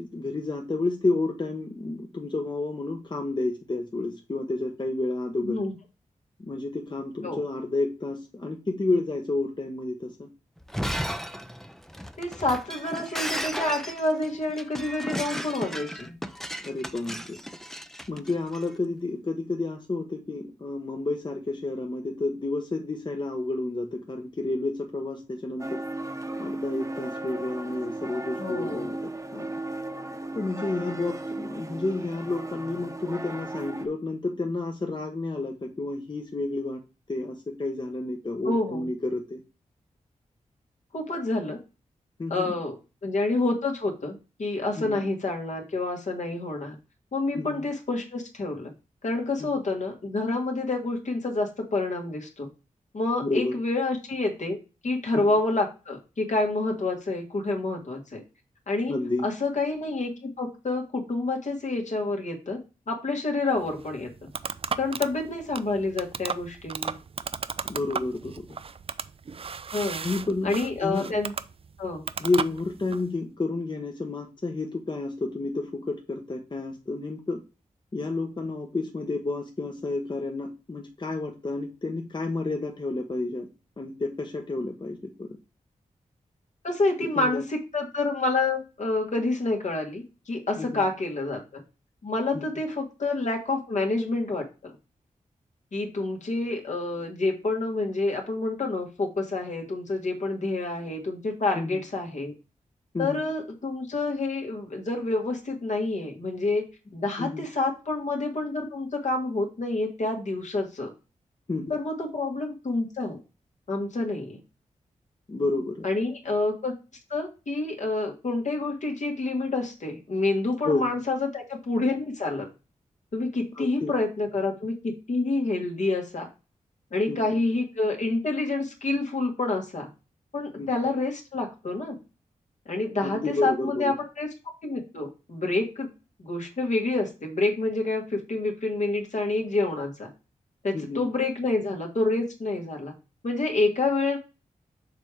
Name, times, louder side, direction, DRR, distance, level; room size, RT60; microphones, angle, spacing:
voice 1, 0.0-5.6 6.4-10.3 16.6-17.4 18.1-25.8 26.4-29.5 30.3-36.8 37.1-39.4 42.2-42.5 44.8-45.0 47.4-47.6 49.4-49.6 53.2-53.5 55.1-55.3 58.9-59.2 67.7-68.6 70.0-71.1 72.2-77.4 77.9-83.5 83.8-85.3 87.0-87.5 90.6-90.8 92.3-92.5 101.6-101.8 102.9-103.2 107.2-107.4 111.5-111.8 115.3-115.9 120.6-120.9 123.6-124.0 127.1-127.2 130.6-130.7 133.0-134.0 140.7-141.1, left 2 dB, 35° left, 2 dB, 1.0 m, -30 dB
voice 2, 5.4-5.7 7.2-7.4 12.2-16.2 28.4-28.9 38.4-38.8 40.9-41.6 42.3-42.8 43.0-46.7 47.1-48.7 49.0-52.5 52.9-54.6 54.8-58.2 58.7-58.9 59.2-62.6 62.9-64.1 64.8-66.9 69.7-70.1 70.4-71.3 71.8-72.1 86.6-91.6 92.0-94.7 95.7-102.3 103.0-106.6 106.9-110.9 111.7-113.2 113.7-114.4 115.8-116.7 117.1-122.5 123.1-124.8 125.1-126.3 126.9-129.9 130.3-132.0 132.7-134.3 134.6-135.9 136.2-140.1 140.6-142.9 143.2-144.2, left 2 dB, 65° left, 2 dB, 1.8 m, -28 dB
Shatter, 10.6-18.6, equal, 5° left, 0.6 m, -34 dB
sound 1, 25.6-33.9, right 2 dB, 25° right, 1.0 m, -36 dB
sound 2, 63.6-73.1, right 5 dB, 45° right, 0.4 m, -35 dB
6.6 x 3.5 x 4.8 m, 0.31 s
cardioid pair, 60°, 14 cm